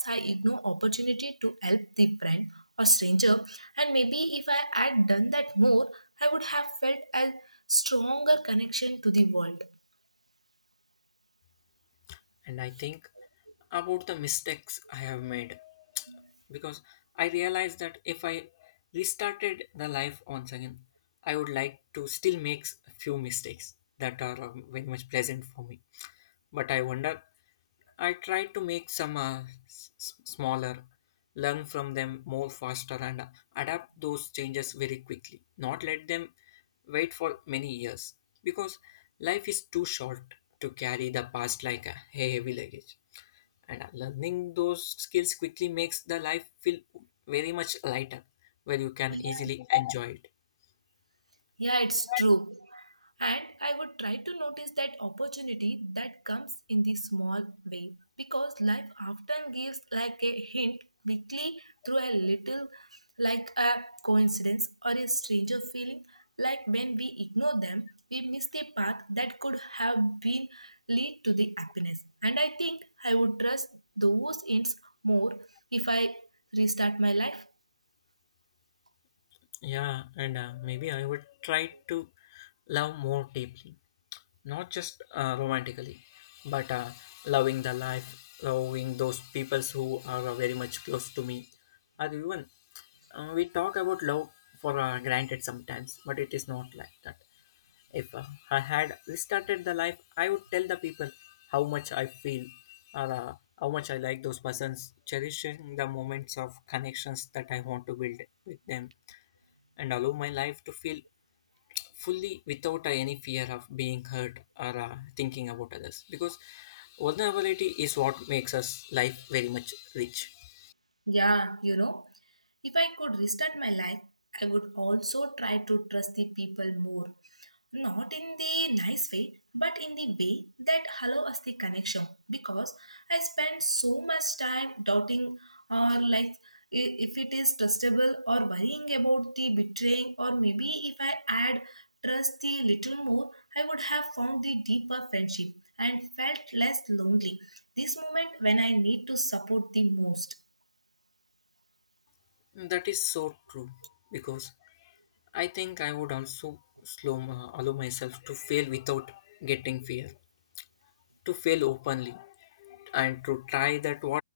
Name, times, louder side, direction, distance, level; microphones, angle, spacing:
voice 1, 0.0-9.7 13.2-13.3 16.1-16.2 49.1-49.5 51.6-52.9 53.2-62.9 63.2-66.0 66.4-73.7 74.0-74.7 75.0-76.3 76.5-77.4 121.1-122.1 122.6-124.1 124.3-127.1 127.7-136.4 136.7-147.5 147.8-150.3, right 2 dB, 85° right, 1.6 m, -29 dB
voice 2, 12.4-13.0 13.7-16.1 16.5-20.8 21.2-22.7 23.0-23.7 24.0-26.1 26.5-27.2 28.0-30.9 31.3-36.3 36.9-38.1 38.4-40.3 40.6-42.8 43.1-43.2 43.7-48.2 48.7-50.2 52.1-52.2 79.6-83.8 84.1-91.5 92.0-92.5 92.7-94.3 94.6-97.1 97.9-109.2 109.8-111.0 111.8-120.7 152.5-154.5 155.3-160.2 160.6-160.7 161.2-164.2, left 16 dB, 40° left, 3.2 m, -33 dB
figure-of-eight pair, 125°, 3 cm